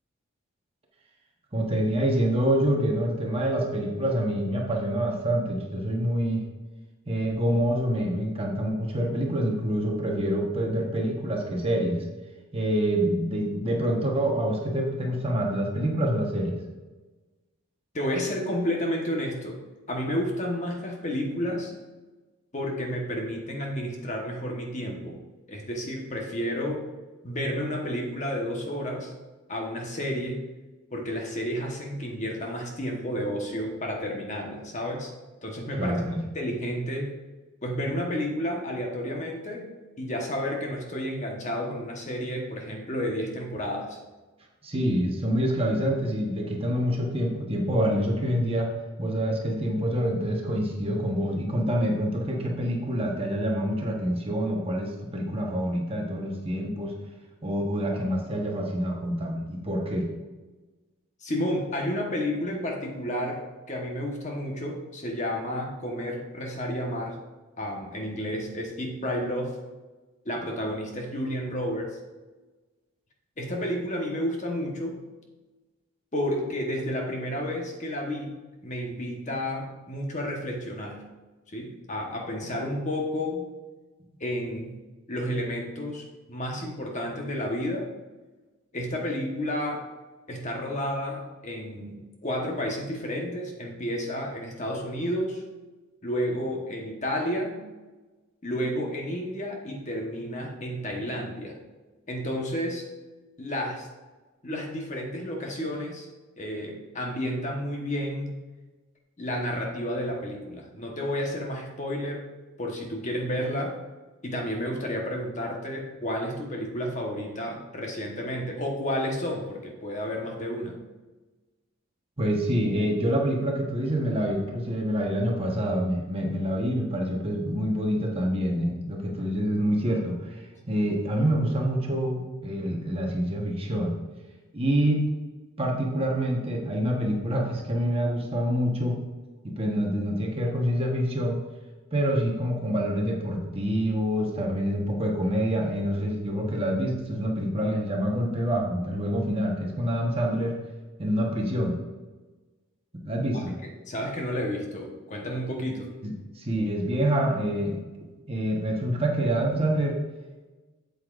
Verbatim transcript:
Como te venía diciendo, Jordi, ¿no? El tema de las películas a mí me apasiona bastante. Yo soy muy eh, gomoso, me, me encanta mucho ver películas, incluso prefiero pues, ver películas que series. Eh, de, de pronto, ¿a vos qué te, te gusta más, las películas o las series? Te voy a ser completamente honesto. A mí me gustan más las películas porque me permiten administrar mejor mi tiempo. Es decir, prefiero verme una película de dos horas a una serie porque las series hacen que invierta más tiempo de ocio para terminarla, ¿sabes? Entonces me parece Claro. más inteligente pues ver una película aleatoriamente y ya saber que no estoy enganchado con una serie, por ejemplo, de diez temporadas. Sí, son muy esclavizantes y le quitan uno mucho tiempo, tiempo valioso que hoy en día vos sabes que el tiempo es oro, entonces coincido con vos. Y contame de pronto qué, qué película te haya llamado mucho la atención o cuál es tu película favorita de todos los tiempos o, o la que más te haya fascinado, contame. ¿Y por qué? Simón, hay una película en particular que a mí me gusta mucho, se llama Comer, Rezar y Amar, am, en inglés es Eat, Pray, Love, la protagonista es Julian Roberts. Esta película a mí me gusta mucho porque desde la primera vez que la vi me invita mucho a reflexionar, ¿sí? A, a pensar un poco en los elementos más importantes de la vida. Esta película está rodada en cuatro países diferentes. Empieza en Estados Unidos, luego en Italia, luego en India y termina en Tailandia. Entonces, las, las diferentes locaciones eh, ambientan muy bien la narrativa de la película. No te voy a hacer más spoiler por si tú quieres verla. Y también me gustaría preguntarte cuál es tu película favorita recientemente o cuáles son, porque puede haber más de una. Pues sí, eh, yo la película que tú dices me la vi, inclusive me la vi el año pasado, me, me, me la vi y me pareció pues muy bonita también, eh, lo que tú dices es muy cierto. Eh, a mí me gusta mucho el- la ciencia ficción y particularmente hay una película que es que a mí me ha gustado mucho y pues no, no tiene que ver con ciencia ficción, pero sí como con valores deportivos, también es un poco de comedia, eh, no sé si yo creo que la has visto, es una película que se llama Golpe Bajo, el juego final, que es con Adam Sandler en una prisión. ¿La has ¿Sabes visto? que, sabes que no la he visto? Cuéntame un poquito. Sí, es vieja. Eh, eh, resulta que Adam Sandler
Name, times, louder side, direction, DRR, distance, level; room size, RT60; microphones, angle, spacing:
voice 1, 1.5-6.4 7.1-12.1 12.5-16.6 35.7-36.2 44.6-48.7 49.0-57.0 57.4-60.1 122.2-133.9 134.5-135.0 135.6-139.0 139.4-141.4 141.9-150.6 151.0-151.7 153.0-153.5 156.0-157.8 158.3-160.0, equal, 25° right, 0 dB, 1.1 m, -26 dB
voice 2, 17.9-19.6 19.9-21.7 22.5-25.2 25.5-26.9 27.2-29.1 29.5-30.4 30.9-35.1 35.4-36.0 36.3-37.2 37.6-39.7 40.0-44.0 61.2-67.2 67.6-69.6 70.2-72.0 73.4-75.0 76.1-81.0 81.5-83.5 84.2-84.8 85.1-87.9 88.7-89.9 90.3-95.4 96.0-97.6 98.4-101.6 102.1-102.9 103.4-103.9 104.4-106.1 106.4-108.4 109.2-112.3 112.6-113.8 114.2-120.8 153.3-155.9, equal, 30° left, 0 dB, 1.1 m, -31 dB
8.4 x 8.0 x 2.5 m, 1.2 s
head